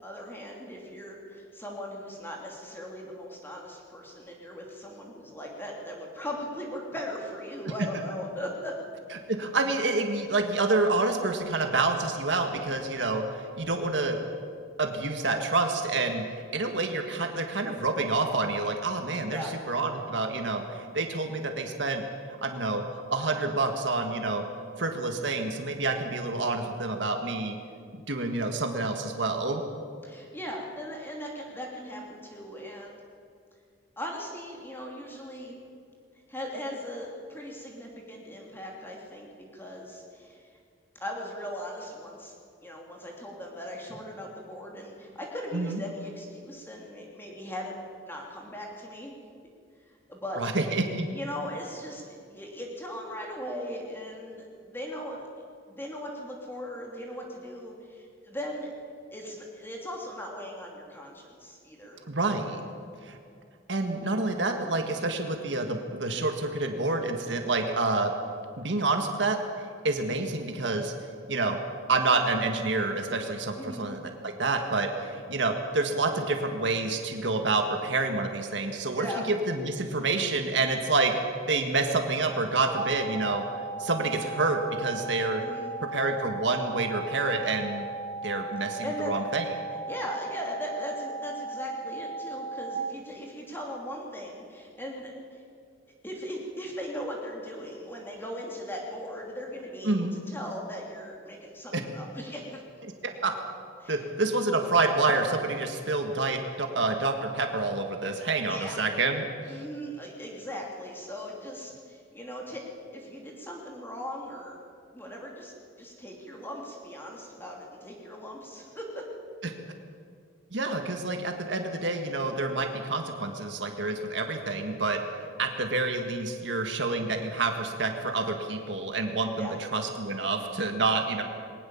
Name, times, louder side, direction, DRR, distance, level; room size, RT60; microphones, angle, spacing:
voice 1, 0.0-8.7 19.3-19.5 30.0-32.9 34.0-35.5 36.3-40.5 40.9-42.3 42.6-47.7 48.0-49.1 50.1-50.4 51.1-55.2 55.8-58.7 59.1-62.0 73.6-73.8 78.9-79.3 85.3-85.7 88.8-89.1 89.9-95.4 96.0-102.6 103.8-104.0 108.1-108.2 108.5-108.8 109.5-112.6 112.9-114.6 114.9-119.0 129.4-129.6, equal, 10° left, -1 dB, 3.0 m, -39 dB
voice 2, 9.3-14.2 14.8-16.2 16.5-22.0 22.4-24.4 24.8-27.6 28.1-29.6 45.5-45.8 50.4-51.0 62.1-62.6 63.0-63.2 63.7-68.1 68.6-69.4 69.8-70.9 71.3-71.6 71.9-81.1 81.5-83.4 83.8-85.4 85.8-87.9 88.2-89.5 99.8-100.2 101.7-101.8 103.2-103.4 103.9-109.3 119.4-119.5 120.5-125.0 125.4-131.2, right 3 dB, 75° right, 4 dB, 1.7 m, -28 dB
sound 1, 82.8-92.8, right 3 dB, 35° right, 2.4 m, -37 dB
20.5 x 19.0 x 7.2 m, 2.3 s
head